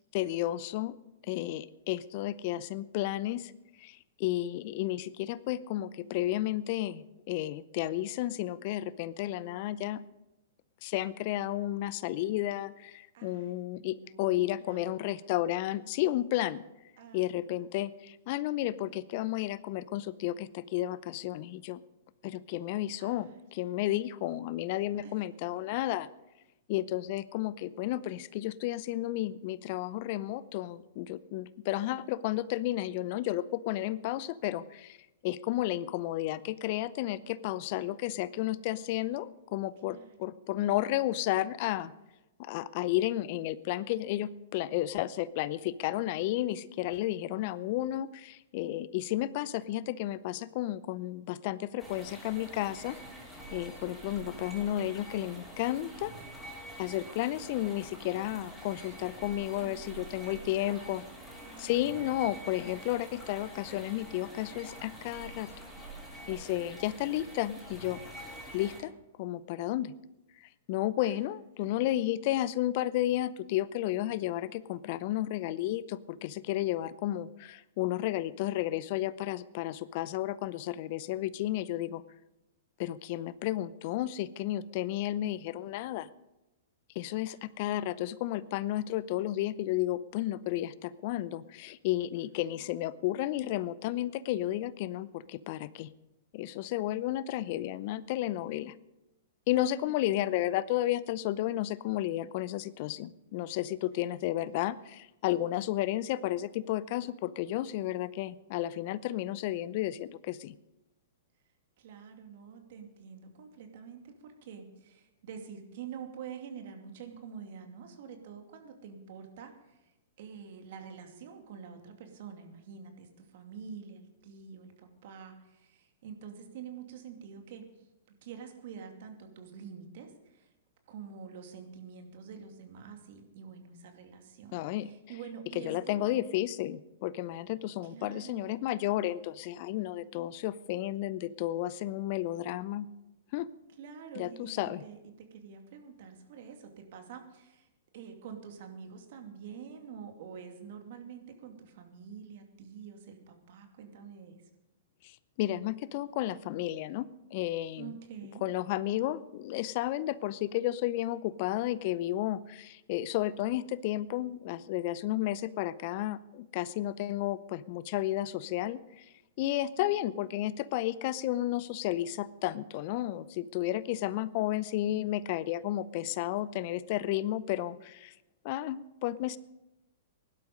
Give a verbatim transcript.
tedioso eh, esto de que hacen planes y, y ni siquiera pues como que previamente eh, te avisan, sino que de repente de la nada ya se han creado una salida un- y- o ir a comer a un restaurante, sí, un plan. Y de repente, ah, no, mire, porque es que vamos a ir a comer con su tío que está aquí de vacaciones. Y yo, pero ¿quién me avisó? ¿Quién me dijo? A mí nadie me ha comentado nada. Y entonces es como que, bueno, pero es que yo estoy haciendo mi, mi trabajo remoto. Yo, pero ajá, pero ¿cuándo termina? Y yo no, yo lo puedo poner en pausa, pero es como la incomodidad que crea tener que pausar lo que sea que uno esté haciendo, como por, por, por no rehusar a, a, a ir en, en el plan que ellos pla- eh, o sea, se planificaron ahí, ni siquiera le dijeron a uno. Eh, y sí me pasa, fíjate que me pasa con, con bastante frecuencia acá en mi casa. Eh, por ejemplo, mi papá es uno de ellos que le encanta hacer planes sin ni siquiera consultar conmigo a ver si yo tengo el tiempo. Sí, no, por ejemplo, ahora que está de vacaciones, mi tío acaso es a cada rato. Dice, ¿ya está lista? Y yo, ¿lista? ¿Cómo para dónde? No, bueno, tú no le dijiste hace un par de días a tu tío que lo ibas a llevar a que comprara unos regalitos, porque él se quiere llevar como unos regalitos de regreso allá para, para su casa ahora cuando se regrese a Virginia. Yo digo, pero ¿quién me preguntó? Si es que ni usted ni él me dijeron nada. Eso es a cada rato, eso es como el pan nuestro de todos los días que yo digo, bueno, pero ¿y hasta cuándo? Y, y que ni se me ocurra ni remotamente que yo diga que no, porque ¿para qué? Eso se vuelve una tragedia, una telenovela. Y no sé cómo lidiar, de verdad todavía hasta el sol de hoy no sé cómo lidiar con esa situación. No sé si tú tienes de verdad alguna sugerencia para ese tipo de casos, porque yo sí es verdad que a la final termino cediendo y diciendo que sí. Claro, no, te entiendo completamente porque decir que no puede generar mucha incomodidad, ¿no? Sobre todo cuando te importa eh, la relación con la otra persona. Imagínate, es tu familia, el tío, el papá. Entonces tiene mucho sentido que quieras cuidar tanto tus límites como los sentimientos de los demás y, y bueno, esa relación. Ay, Y bueno, y que y yo la tengo esto, difícil, porque imagínate tú, son un par de claro, señores mayores, entonces, ay, no, de todo se ofenden, de todo hacen un melodrama. Mm, claro, ya tú y, y sabes. te, y te quería preguntar sobre eso. ¿Te pasa eh, con tus amigos también o, o es normalmente con tu familia, tíos, el papá? Cuéntame de eso. Mira, es más que todo con la familia, ¿no? Eh, Ok, con los amigos, eh, saben de por sí que yo soy bien ocupada y que vivo, eh, sobre todo en este tiempo, as- desde hace unos meses para acá, casi no tengo pues mucha vida social. Y está bien, porque en este país casi uno no socializa tanto, ¿no? Si tuviera quizás más joven, sí me caería como pesado tener este ritmo, pero ah, pues me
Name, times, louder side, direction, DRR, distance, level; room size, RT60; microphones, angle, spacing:
voice 1, 0.1-1.0 1.3-3.5 3.8-10.0 10.8-16.6 17.1-21.8 22.2-26.1 26.7-35.0 35.2-41.9 42.4-53.0 53.5-56.1 56.8-61.0 61.6-65.5 66.3-68.0 68.5-68.9 69.2-69.9 70.4-82.0 82.8-86.1 87.0-95.9 96.3-98.7 99.5-110.5 134.5-134.9 135.6-142.9 143.3-143.5 144.2-144.8 155.0-157.9 158.4-169.0 169.4-178.1 178.4-179.4, left 14 dB, 50° left, 18 dB, 0.6 m, -32 dB
voice 2, 13.1-13.5 13.8-14.9 17.0-17.7 23.0-23.3 25.0-25.1 39.8-40.2 53.8-54.5 59.6-59.8 60.3-60.9 61.4-62.0 67.1-67.4 71.0-71.2 71.6-71.7 87.1-87.5 92.2-92.7 99.6-100.0 111.8-119.9 120.2-127.7 128.2-130.5 130.9-136.2 137.8-138.5 143.8-147.7 147.9-154.4 157.8-158.5 169.8-170.3, right 7 dB, 60° right, 5 dB, 2.5 m, -47 dB
sound 1, 51.8-68.8, right 1 dB, ahead, 5.1 m, -46 dB
17.0 x 11.5 x 5.3 m, 0.98 s
hypercardioid pair, 115°, 0 cm